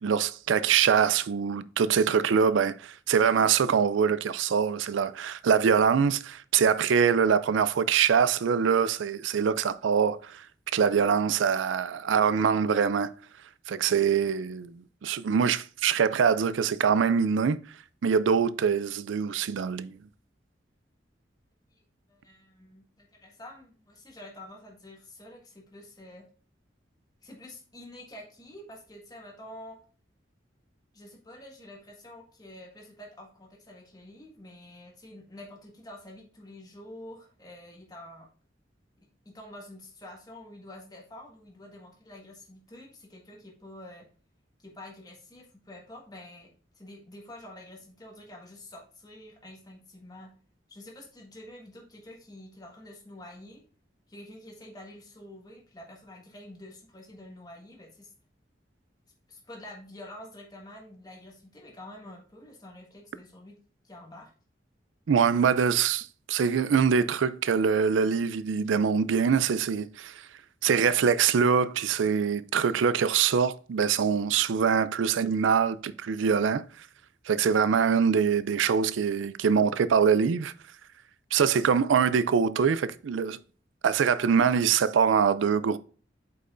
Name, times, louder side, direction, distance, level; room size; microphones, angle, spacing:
voice 1, 0.0-10.5 10.7-13.1 13.7-17.6 18.0-20.0 65.1-70.3 70.6-76.9 77.3-80.5 81.3-83.4 83.8-85.8, right 6 dB, 90° right, 0.4 m, -24 dB
voice 2, 22.1-26.3 27.2-29.8 30.9-38.3 39.0-44.1 44.6-50.3 50.7-53.6 54.1-58.1 59.3-63.6 63.8-64.3, left 1 dB, 20° left, 1.6 m, -48 dB
8.0 x 5.3 x 2.5 m
head